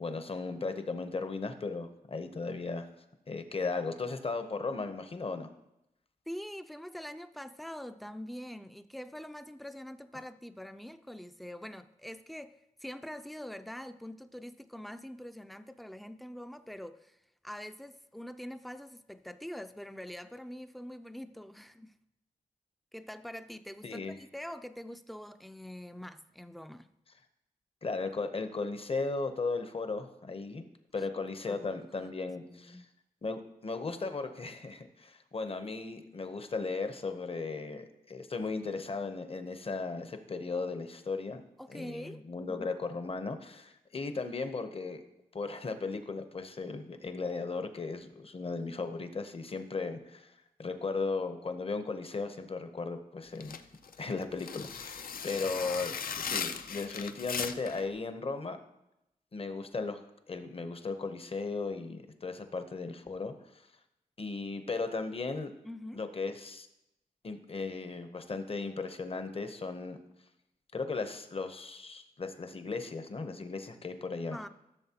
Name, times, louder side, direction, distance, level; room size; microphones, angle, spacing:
voice 1, 0.0-2.9 3.3-5.5 23.8-24.2 27.8-30.6 30.9-32.8 33.2-41.4 41.7-45.0 45.3-50.3 50.6-53.6 54.0-58.6 59.3-60.0 60.3-63.3 64.2-65.5 65.9-66.7 67.2-70.0 70.7-74.4, left 4 dB, 40° left, 0.8 m, -36 dB
voice 2, 6.3-17.2 17.4-21.9 22.9-26.9 31.0-31.1 31.5-32.9 41.6-42.2 42.5-42.7 65.6-66.0 74.3-74.5, equal, ahead, 0.4 m, -44 dB
sound 1, 53.4-57.8, left 6 dB, 75° left, 0.5 m, -38 dB
14.0 x 6.7 x 2.9 m
wide cardioid pair, 95°, 15 cm